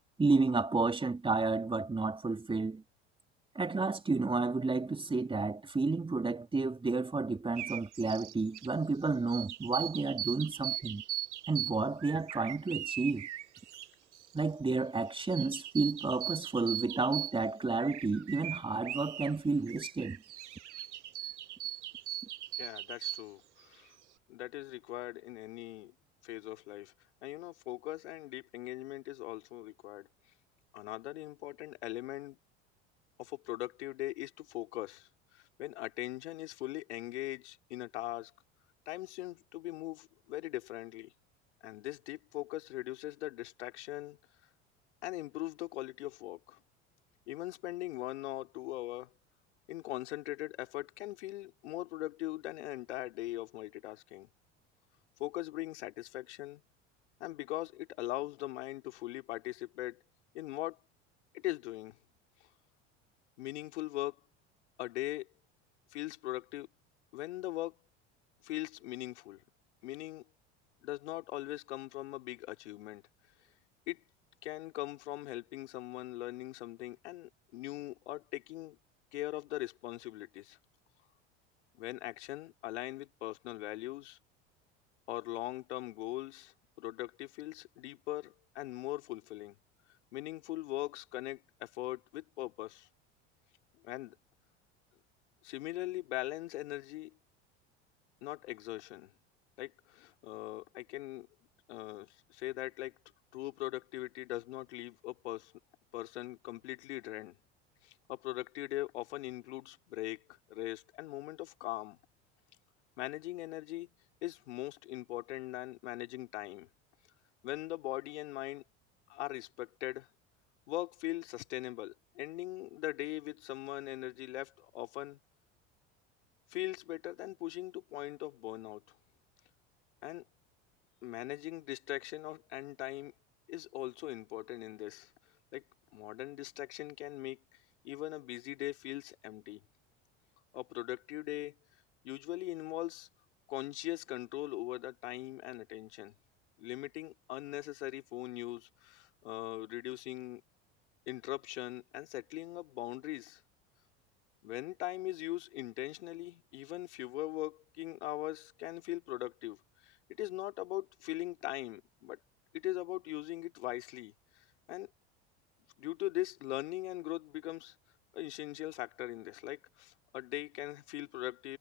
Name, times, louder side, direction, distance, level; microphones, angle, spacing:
voice 1, 0.2-2.8 3.6-11.0 11.5-13.3 14.3-20.2, right 3 dB, 15° right, 2.2 m, -31 dB
sound 1, 7.6-8.7 9.3-13.9 14.1-14.4 15.2-17.3 17.8-19.4 19.7-23.2, right 12 dB, 90° right, 1.4 m, -39 dB
voice 2, 22.6-24.0 24.3-25.9 26.2-26.9 27.2-30.1 30.7-32.4 33.2-38.3 38.9-41.1 41.6-44.2 45.0-46.6 47.3-49.1 49.7-54.3 55.2-56.6 57.2-60.0 60.3-60.8 61.3-62.0 63.4-64.2 64.8-65.3 65.9-66.7 67.1-67.8 68.4-69.4 69.8-70.2 70.8-73.0 73.9-74.0 74.4-78.8 79.1-80.6 81.8-84.2 85.1-89.6 90.1-92.9 93.8-94.2 95.4-97.1 98.2-99.1 99.6-101.3 101.7-102.9 103.3-105.5 105.9-107.4 107.8-110.2 110.5-112.0 113.0-113.9 114.2-116.7 117.4-118.6 119.1-120.1 120.7-125.2 126.5-128.8 130.0-130.3 131.0-133.1 133.5-135.1 135.5-135.6 135.9-137.4 137.8-139.6 140.5-141.5 142.0-143.1 143.5-146.2 146.6-150.4 151.1-153.4 154.4-162.2 162.5-164.9 165.8-167.8 168.1-171.6, left 16 dB, 80° left, 3.8 m, -40 dB
hypercardioid pair, 80°, 34 cm